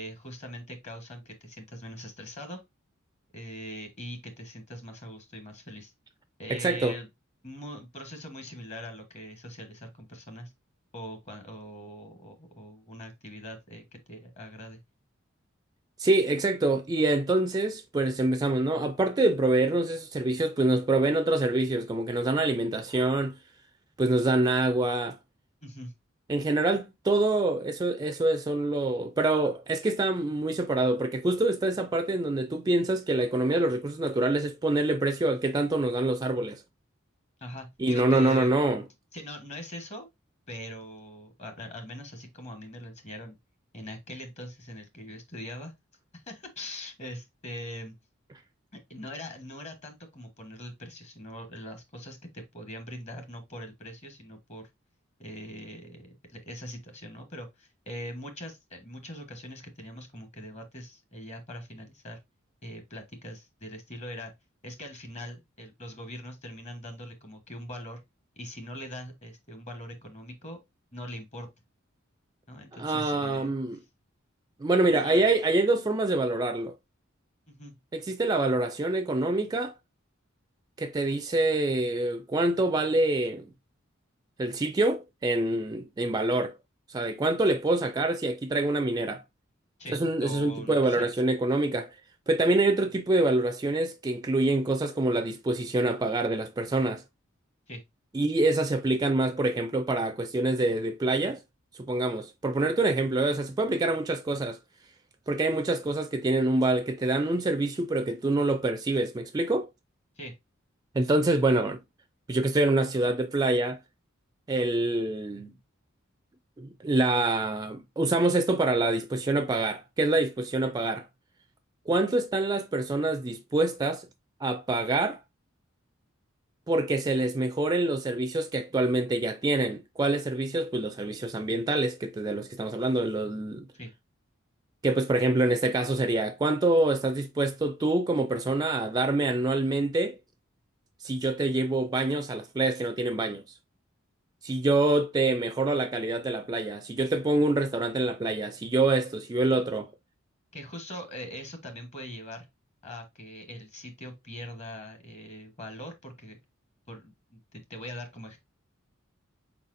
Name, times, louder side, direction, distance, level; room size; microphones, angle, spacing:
voice 1, 0.0-2.6 3.3-5.9 6.4-7.1 7.4-10.5 10.9-14.8 25.6-25.9 37.4-38.5 39.1-40.1 40.5-43.4 43.7-45.7 46.1-48.0 48.9-54.7 55.2-62.2 62.6-64.3 64.6-68.0 68.4-70.6 70.9-71.5 72.5-73.5 74.9-75.2 77.5-77.7 89.8-91.1 97.7-97.8 110.2-110.3 133.7-133.9 150.5-152.5 152.8-156.4 156.9-158.4, equal, 35° left, 1.1 m, -42 dB
voice 2, 6.5-7.0 16.0-23.4 24.0-25.2 26.3-36.6 37.8-38.8 72.8-73.8 74.6-76.7 77.9-79.7 80.8-83.5 84.4-86.5 86.9-89.2 89.9-91.9 92.3-97.0 98.1-101.4 101.8-104.6 105.3-109.7 110.9-111.8 112.3-113.8 114.5-115.5 116.6-121.1 121.9-124.1 124.4-125.2 126.7-133.7 134.8-140.2 141.0-143.4 144.4-149.9, right 2 dB, 20° right, 0.3 m, -26 dB
4.4 x 4.1 x 2.5 m
head